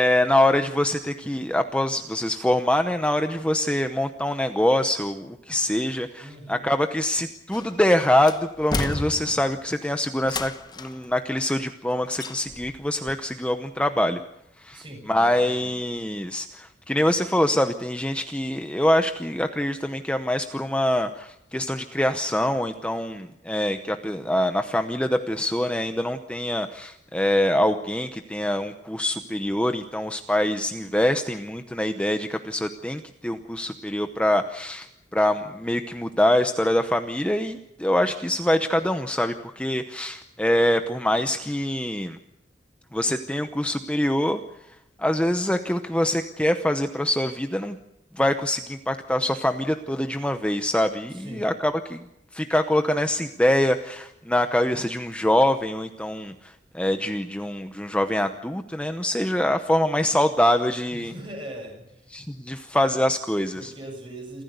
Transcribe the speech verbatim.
É, na hora de você ter que, após você se formar, né, na hora de você montar um negócio, o que seja, acaba que se tudo der errado, pelo menos você sabe que você tem a segurança na, naquele seu diploma que você conseguiu e que você vai conseguir algum trabalho. Sim. Mas, que nem você falou, sabe, tem gente que, eu acho que, acredito também que é mais por uma questão de criação, ou então é, que a, a, na família da pessoa, né, ainda não tenha é, alguém que tenha um curso superior, então os pais investem muito na ideia de que a pessoa tem que ter um curso superior para para meio que mudar a história da família, e eu acho que isso vai de cada um, sabe, porque é, por mais que você tenha um curso superior, às vezes aquilo que você quer fazer para a sua vida não vai conseguir impactar a sua família toda de uma vez, sabe? E Sim. acaba que ficar colocando essa ideia na cabeça de um jovem, ou então é, de, de, um, de um jovem adulto, né? Não seja a forma mais saudável de, de fazer as coisas. Porque às vezes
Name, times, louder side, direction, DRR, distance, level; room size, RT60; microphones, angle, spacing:
voice 1, 0.0-14.2 14.6-34.9 35.1-42.2 42.9-44.4 45.0-47.8 48.1-52.0 52.3-61.1 62.1-63.7, left 1 dB, 5° left, 7 dB, 0.8 m, -24 dB
voice 2, 6.2-6.6 14.7-15.7 51.1-51.5 60.9-62.0 63.5-64.4, right 1 dB, 30° right, 2 dB, 7.7 m, -40 dB
sound 1, 7.5-7.9 8.3-9.6 10.2-11.0 12.1-12.8 13.1-13.2, left 2 dB, 25° left, 1.1 m, -32 dB
28.0 x 14.5 x 8.1 m, 0.85 s
head